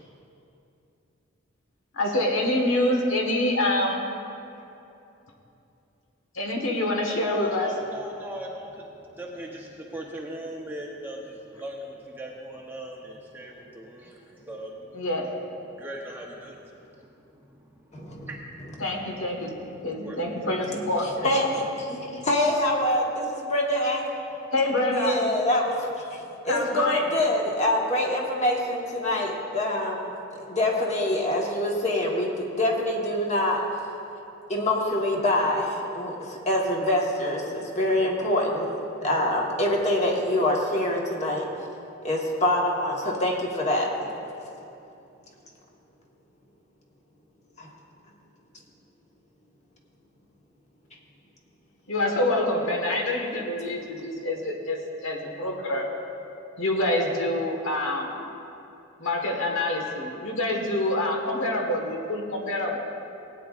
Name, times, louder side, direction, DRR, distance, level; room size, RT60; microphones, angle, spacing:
voice 1, 1.9-4.1 6.3-7.7 14.9-15.3 18.8-19.5 19.8-21.1 24.5-25.2 26.5-27.1 51.9-55.9 56.6-58.1 59.0-62.8, left 1 dB, 80° left, 1 dB, 1.5 m, -26 dB
voice 2, 7.1-15.1 15.7-18.4 20.0-20.2, right 1 dB, 10° right, -2 dB, 0.8 m, -40 dB
voice 3, 17.9-18.3 18.8-19.0 21.2-24.1 24.9-25.7 26.1-33.6 34.5-38.7 39.0-41.4 42.0-43.9 47.6-47.7, left 1 dB, 35° left, -2 dB, 1.5 m, -25 dB
19.0 x 9.2 x 2.5 m, 2.8 s
head